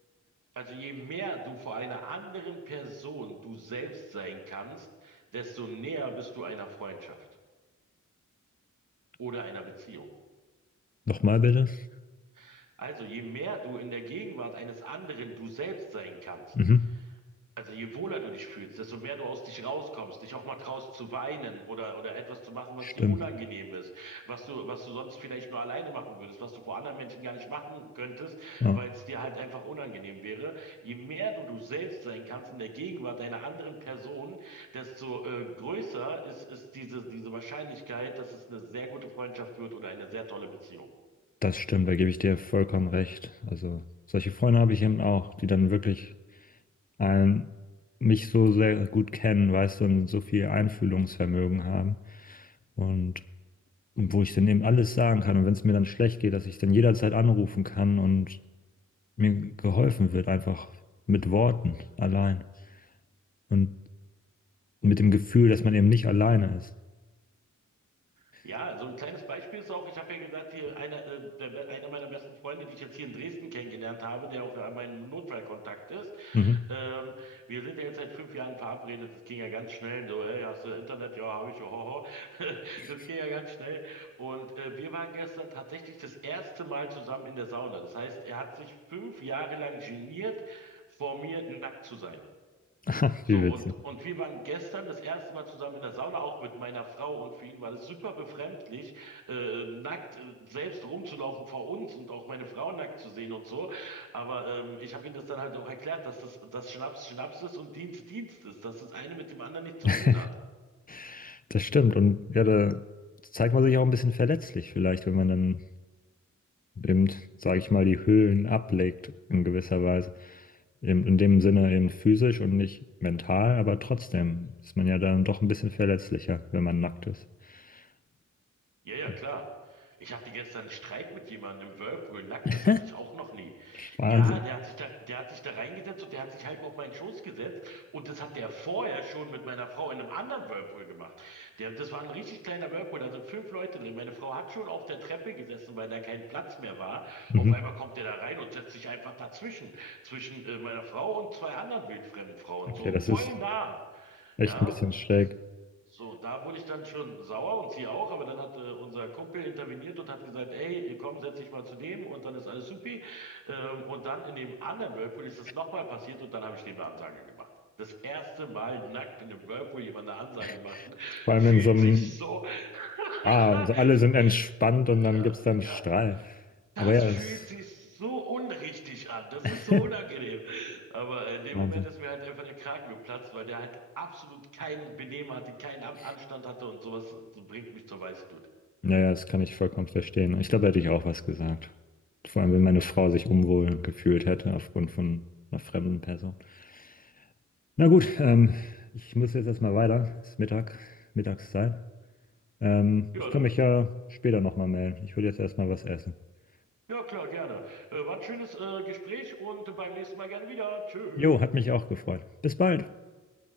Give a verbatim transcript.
Also je mehr du vor einer anderen Person du selbst sein kannst, desto näher bist du einer Freundschaft. Oder einer Beziehung. Nochmal bitte? Also je mehr du in der Gegenwart eines anderen du selbst sein kannst, mhm. also je wohler du dich fühlst, desto mehr du aus dich rauskommst, dich auch mal traust zu weinen oder, oder etwas zu machen, was Stimmt. dir unangenehm ist, was du, was du sonst vielleicht nur alleine machen würdest, was du vor anderen Menschen gar nicht machen könntest, ja. weil es dir halt einfach unangenehm wäre. Je mehr du du selbst sein kannst in der Gegenwart einer anderen Person, desto äh, größer ist, ist diese, diese Wahrscheinlichkeit, dass es eine sehr gute Freundschaft wird oder eine sehr tolle Beziehung. Das stimmt, da gebe ich dir vollkommen recht. Also solche Freunde habe ich eben auch, die dann wirklich ein, mich so sehr gut kennen, weißt du, und so viel Einfühlungsvermögen haben. Und, und wo ich dann eben alles sagen kann. Und wenn es mir dann schlecht geht, dass ich dann jederzeit anrufen kann und mir geholfen wird, einfach mit Worten allein. Und mit dem Gefühl, dass man eben nicht alleine ist. Ja, so ein kleines Beispiel ist auch, ich habe ja gesagt, hier einer, äh, einer meiner besten Freunde, die ich jetzt hier in Dresden kennengelernt habe, der auch mein Notfallkontakt ist. Mhm. Ähm, wir sind ja jetzt seit fünf Jahren verabredet, das ging ja ganz schnell, so, hey, hast du Internet? Ja, habe ich, oh, das ging ja ganz schnell. Und äh, wir waren gestern tatsächlich das erste Mal zusammen in der Sauna. Das heißt, er hat sich fünf Jahre lang geniert, vor mir nackt zu sein. So, und, und wir waren gestern das erste Mal zusammen in der Sauna, auch mit meiner Frau, und für ihn war das super befremdlich, äh, nackt äh, selbst rumzulaufen vor uns und auch meine Frau nackt zu sehen und so. Aber ähm, ich habe ihm das dann halt auch erklärt, dass das dass Schnaps Schnaps ist und Dienst Dienst ist, dass das eine mit dem anderen nicht zu tun hat. Das stimmt, und ja, da zeigt man sich auch ein bisschen verletzlich vielleicht, wenn man dann eben, sage ich mal, die Hüllen ablegt in gewisser Weise. In dem Sinne eben physisch und nicht mental, aber trotzdem ist man ja dann doch ein bisschen verletzlicher, wenn man nackt ist. Ja, ja, klar. Ich hatte gestern einen Streit mit jemandem im Whirlpool, nackt, das hatte ich auch noch nie. Wahnsinn. Ja, der hat, sich da, der hat sich da reingesetzt und der hat sich halt auf meinen Schoß gesetzt und das hat der vorher schon mit meiner Frau in einem anderen Whirlpool gemacht. Der, das war ein richtig kleiner Whirlpool, da sind fünf Leute drin. Meine Frau hat schon auf der Treppe gesessen, weil da kein Platz mehr war. Mhm. Auf einmal kommt der da rein und setzt sich einfach dazwischen, zwischen äh, meiner Frau und zwei anderen wildfremden Frauen. Okay, so das voll ist nah. Echt ja. Ein bisschen schräg. So, da wurde ich dann schon sauer und sie auch, aber dann hat äh, unser Kumpel interveniert und hat gesagt, ey, komm, setz dich mal zu dem und dann ist alles supi. Ähm, und dann in dem anderen Whirlpool ist das nochmal passiert und dann habe ich dem eine Ansage gemacht. Das erste Mal nackt in dem Whirlpool jemand eine Ansage machen. Vor allem in so einem... So ah, also alle sind entspannt und dann ja, gibt es dann ja. Streit. Aber das ja, fühlt sich so unrichtig an, das ist so unangenehm. Aber in dem Moment ist mir halt einfach der Kragen geplatzt, weil der halt absolut kein Benehmen hatte, keinen Anstand hatte und sowas, so bringt mich zur Weißglut. Naja, das kann ich vollkommen verstehen. Ich glaube, da hätte ich auch was gesagt. Vor allem, wenn meine Frau sich unwohl gefühlt hätte aufgrund von einer fremden Person. Na gut, ähm, ich muss jetzt erstmal weiter. Es ist Mittag, Mittagszeit. Ähm, ja, ich kann mich ja später nochmal melden. Ich würde jetzt erstmal was essen. Ja, klar, gerne. Äh, war ein schönes äh, Gespräch und beim nächsten Mal gerne wieder. Tschüss. Jo, hat mich auch gefreut. Bis bald.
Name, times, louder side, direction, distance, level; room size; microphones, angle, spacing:
voice 1, 0.5-7.2 9.2-10.1 12.4-16.4 17.6-40.9 68.4-92.2 93.3-110.3 128.8-154.8 155.9-167.5 167.8-174.4 174.9-175.3 175.6-175.8 176.1-176.3 176.8-183.7 184.0-188.4 203.1-203.4 206.9-211.4, right 4 dB, 80° right, 2.0 m, -38 dB
voice 2, 11.1-11.8 16.6-16.9 22.8-23.2 28.6-28.8 41.4-43.8 44.1-46.1 47.0-47.5 48.0-52.5 52.8-53.1 54.0-58.4 59.2-60.7 61.1-62.4 63.5-63.7 64.8-66.7 76.3-76.7 92.9-93.6 109.8-110.3 110.9-112.8 113.3-115.6 116.8-120.5 120.8-127.2 127.5-127.8 132.5-132.8 133.7-134.4 147.3-147.6 152.8-153.2 154.4-155.3 170.4-170.8 171.3-172.1 173.3-176.4 176.8-177.4 179.4-179.8 181.5-181.8 188.8-191.7 192.2-195.2 195.5-196.9 197.8-201.8 202.6-204.0 204.2-206.0 211.2-212.9, left 5 dB, 30° left, 0.4 m, -25 dB
18.5 x 14.0 x 4.6 m
wide cardioid pair, 75°, 31 cm